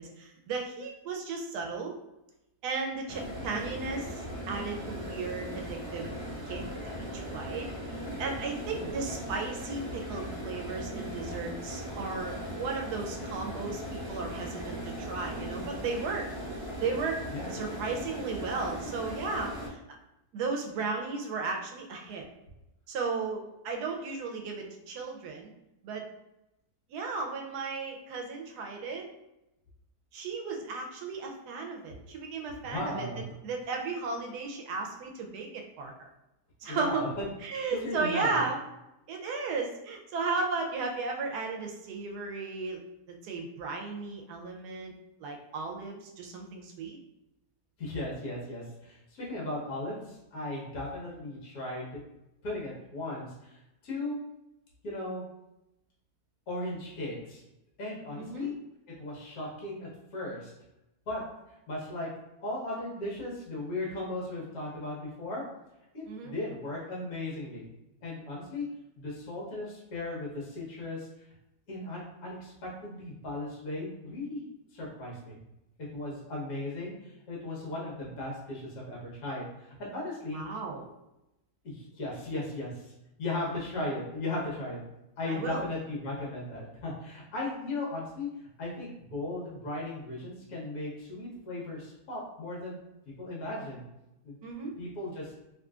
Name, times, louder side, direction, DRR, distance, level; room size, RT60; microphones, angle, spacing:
voice 1, 0.0-1.9 2.6-6.1 6.5-6.6 7.0-16.3 16.8-17.2 17.5-20.0 20.3-22.2 22.9-25.5 25.8-26.1 26.9-29.1 30.1-33.1 33.4-36.1 36.6-37.0 37.4-38.6 39.1-42.8 43.1-44.9 45.2-47.0 58.2-58.5 66.1-66.4 80.3-80.9 85.3-85.6 94.4-94.7, right 4 dB, 85° right, 2 dB, 1.2 m, -35 dB
sound 1, 3.1-19.7, equal, 40° right, 0.5 m, -38 dB
voice 2, 8.7-9.1 17.3-17.5 32.7-33.2 36.7-38.4 47.8-52.0 52.4-54.2 54.8-55.3 56.5-57.4 57.8-58.5 59.0-60.5 61.1-61.2 61.7-62.1 62.4-65.4 65.9-67.7 68.0-68.6 69.0-71.3 71.7-74.4 74.7-75.4 75.9-80.4 81.6-82.9 83.2-84.8 85.2-88.3 88.6-92.8 93.2-93.9 94.2-94.4 94.8-95.3, left 2 dB, 65° left, -5 dB, 1.5 m, -37 dB
3.8 x 2.6 x 2.4 m, 0.91 s
omnidirectional pair, 1.7 m